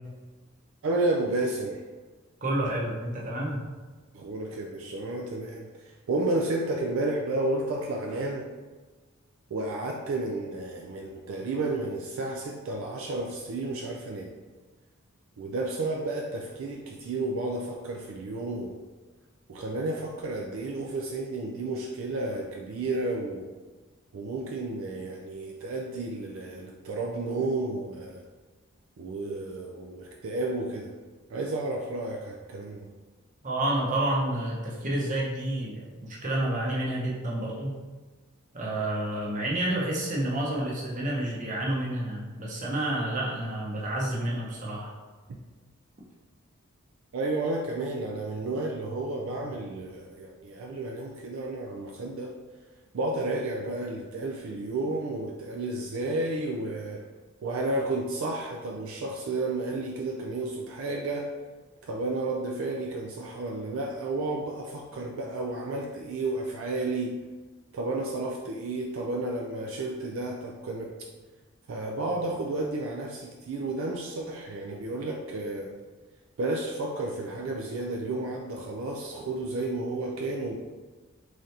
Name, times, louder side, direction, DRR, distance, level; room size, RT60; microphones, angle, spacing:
voice 1, 0.8-1.8 4.1-8.5 9.5-14.3 15.4-18.8 19.5-23.5 24.1-28.2 29.0-30.9 31.3-32.9 47.1-52.3 52.9-57.0 57.4-61.3 61.8-67.1 67.7-70.9 71.7-75.7 76.4-80.6, right 2 dB, 65° right, 0 dB, 0.4 m, -32 dB
voice 2, 2.4-3.7 33.4-37.8 38.5-44.9, right 1 dB, 35° right, -4 dB, 0.8 m, -29 dB
3.7 x 3.2 x 2.8 m, 1.3 s
head